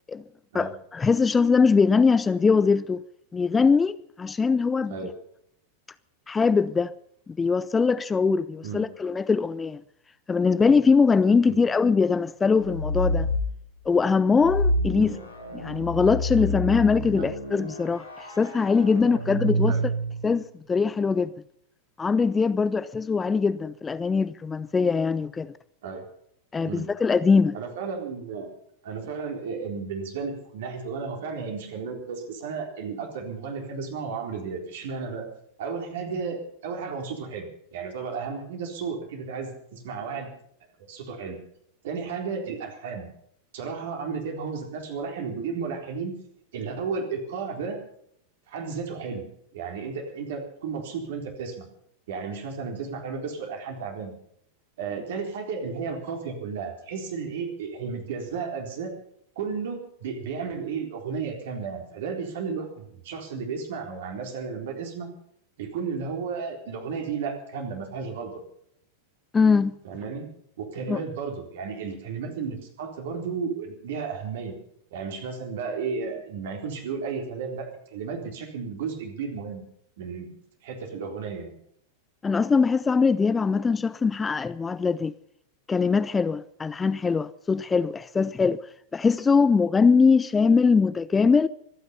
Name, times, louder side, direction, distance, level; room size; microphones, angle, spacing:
voice 1, 0.5-3.0 3.3-5.0 6.3-6.9 7.3-9.8 10.3-13.3 13.9-15.1 15.5-19.8 20.2-21.3 22.0-25.5 26.5-27.6 69.3-69.8 70.9-71.0 82.2-85.1 85.7-88.6 88.9-91.5, left 5 dB, 15° left, 0.5 m, -22 dB
sound 1, 12.6-13.5 14.4-20.4, equal, 90° left, 7.8 m, -28 dB
voice 2, 27.5-28.5 28.8-35.3 35.6-40.3 40.9-41.4 41.8-43.1 43.5-46.1 46.5-47.8 48.5-49.2 49.5-51.7 52.1-54.1 54.8-58.9 59.4-65.1 65.6-68.4 69.8-70.3 70.6-74.5 74.9-79.6 80.0-80.3 80.6-81.6, right 5 dB, 55° right, 3.9 m, -33 dB
25.0 x 9.5 x 5.6 m
figure-of-eight pair, 90°, 0 cm